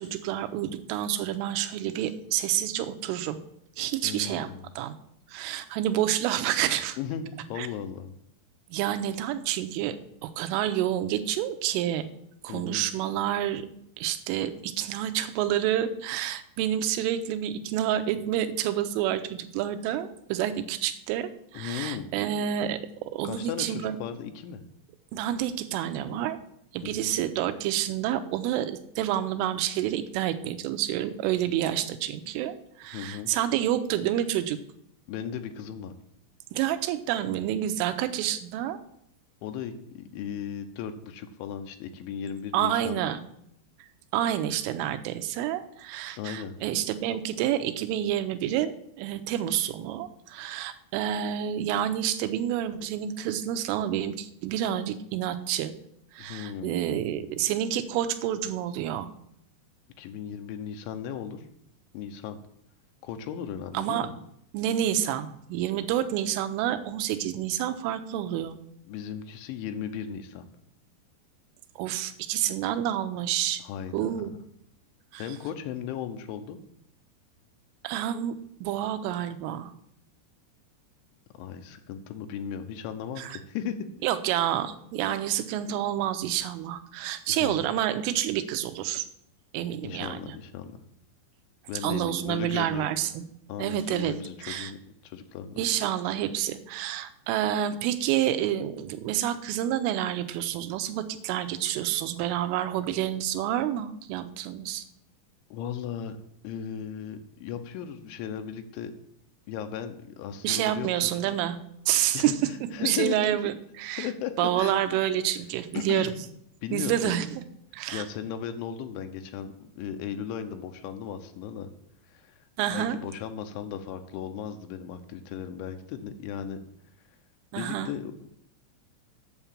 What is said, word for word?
Çocuklar uyuduktan sonra ben şöyle bir sessizce otururum. Hiçbir şey Hmm. yapmadan. Hani boşluğa bakarım. Allah Allah. Ya neden? Çünkü o kadar yoğun geçiyor ki Hı hı. konuşmalar, işte ikna çabaları. Benim sürekli bir ikna etme çabası var çocuklarda. Özellikle küçükte. Hmm. Ee, Kaç onun tane için çocuk vardı? İki mi? bende iki tane var. Hı hı. Birisi dört yaşında. Onu devamlı ben bir şeyleri ikna etmeye çalışıyorum. Öyle bir yaşta çünkü. Hı hı. Sende yoktu değil mi çocuk? Benim de bir kızım var. Gerçekten mi? Ne güzel. Kaç yaşında? O da e, dört buçuk falan işte iki bin yirmi bir Nisan'da. Aynı. Aynı işte neredeyse. Aynen. E işte benimki de iki bin yirmi birin e, Temmuz sonu. E, Yani işte bilmiyorum senin kız nasıl ama benimki birazcık inatçı. Hmm. E, seninki Koç burcu mu oluyor? iki bin yirmi bir Nisan ne olur? Nisan. Koç olur herhalde değil mi? Ama ne Nisan? yirmi dört Nisan'la on sekiz Nisan farklı oluyor. Bizimkisi yirmi bir Nisan. Of, ikisinden de almış. Hayda. Huu. Hem koç hem ne olmuş oldu? Hem boğa galiba. Ay sıkıntı mı bilmiyorum. Hiç anlamam ki. Yok ya, yani sıkıntı olmaz inşallah. Şey olur İnşallah. ama güçlü bir kız olur. Eminim yani. İnşallah inşallah. Ben de Allah uzun eminim ömürler öyledir. versin. Amin. Evet, Allah evet. bütün çocuğun, çocuklarına. İnşallah hepsi. Ee, peki e, mesela kızınla neler yapıyorsunuz? Nasıl vakitler geçiriyorsunuz? Beraber hobileriniz var mı yaptığınız? Valla yapıyoruz bir şeyler birlikte. Ya ben Bir şey aslında biliyorsun. yapmıyorsun değil mi? Bir şeyler yapıyor. Babalar böyle çünkü biliyorum. Bizde Bilmiyorum de. ya. Ya senin haberin oldu mu? Ben geçen e, Eylül ayında boşandım aslında da. Belki Aha, boşanmasam da farklı olmazdı benim aktivitelerim belki de. Ne- Yani birlikte aha.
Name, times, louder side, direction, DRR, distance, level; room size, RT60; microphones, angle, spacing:
voice 1, 0.0-3.4 3.8-4.5 4.8-5.0 5.3-7.0 7.6-7.7 8.7-10.0 10.2-12.1 12.4-13.6 14.0-22.8 23.1-24.0 25.1-26.4 26.7-34.6 36.5-38.8 42.5-43.2 44.1-55.8 56.1-59.1 63.7-64.1 64.5-68.6 71.8-73.6 73.9-74.3 75.1-75.3 77.8-78.4 78.6-79.7 83.2-83.4 84.0-89.1 89.5-90.4 91.8-93.2 93.6-94.1 94.4-94.7 95.6-104.8 110.4-111.6 111.9-112.3 112.8-114.1 114.4-116.1 116.7-117.3 117.7-118.0 122.6-123.0 127.5-127.9, right 11 dB, 85° right, 10 dB, 3.3 m, -28 dB
voice 2, 4.0-4.7 7.0-8.1 12.5-12.8 21.5-22.1 23.2-24.6 26.8-27.1 32.9-33.3 35.1-35.9 39.4-43.0 46.2-46.6 56.3-57.2 60.0-61.5 61.9-62.4 63.0-64.1 68.9-70.5 73.6-74.2 75.2-76.6 81.4-83.9 87.3-87.7 89.8-90.8 91.7-92.9 93.5-95.6 105.5-106.2 106.4-108.9 109.5-111.1 112.1-113.2 114.0-114.7 115.7-116.1 116.6-117.1 117.9-121.7 122.1-122.4 122.7-126.6 127.6-128.3, left 8 dB, 80° left, 7 dB, 3.2 m, -36 dB
8.9 x 7.1 x 7.3 m, 0.73 s
omnidirectional pair, 5.6 m